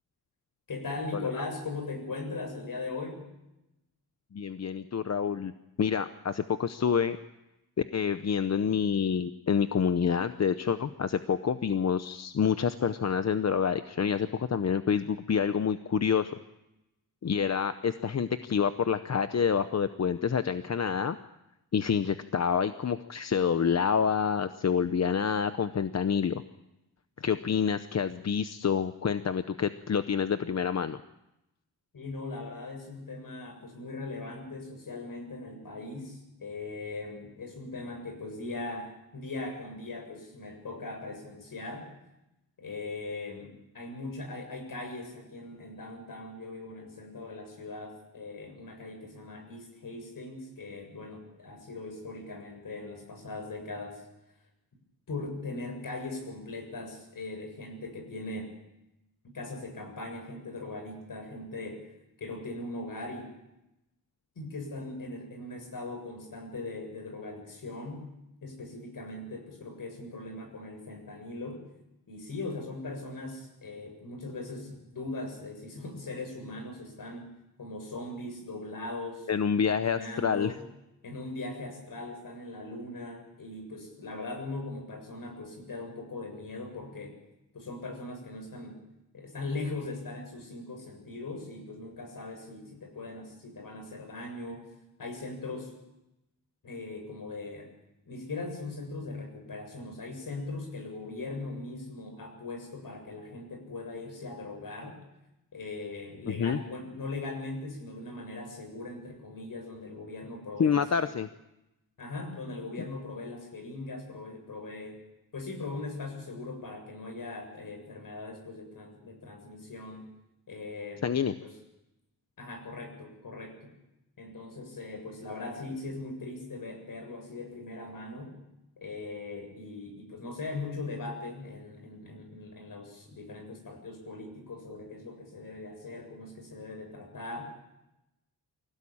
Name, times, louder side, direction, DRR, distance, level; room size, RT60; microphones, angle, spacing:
voice 1, 0.7-3.2 31.9-41.9 42.6-54.0 55.1-58.5 59.2-61.9 62.2-63.3 64.4-68.1 68.4-71.6 72.1-77.3 77.6-79.3 79.7-80.7 81.0-87.2 87.5-88.8 89.1-94.7 95.0-95.7 96.6-97.7 98.1-105.0 105.5-111.2 112.0-115.0 115.3-120.1 120.5-121.1 121.4-121.6 122.4-123.7 124.2-128.4 128.8-137.4, left 2 dB, 60° left, 4 dB, 7.3 m, -40 dB
voice 2, 4.3-5.5 5.8-7.2 7.9-16.4 17.2-21.2 21.7-26.4 27.2-31.0 79.3-80.5 106.3-106.6 110.6-111.3 121.0-121.3, left 7 dB, 45° left, 11 dB, 0.8 m, -27 dB
25.0 x 17.0 x 8.7 m, 0.90 s
wide cardioid pair, 155°, 37 cm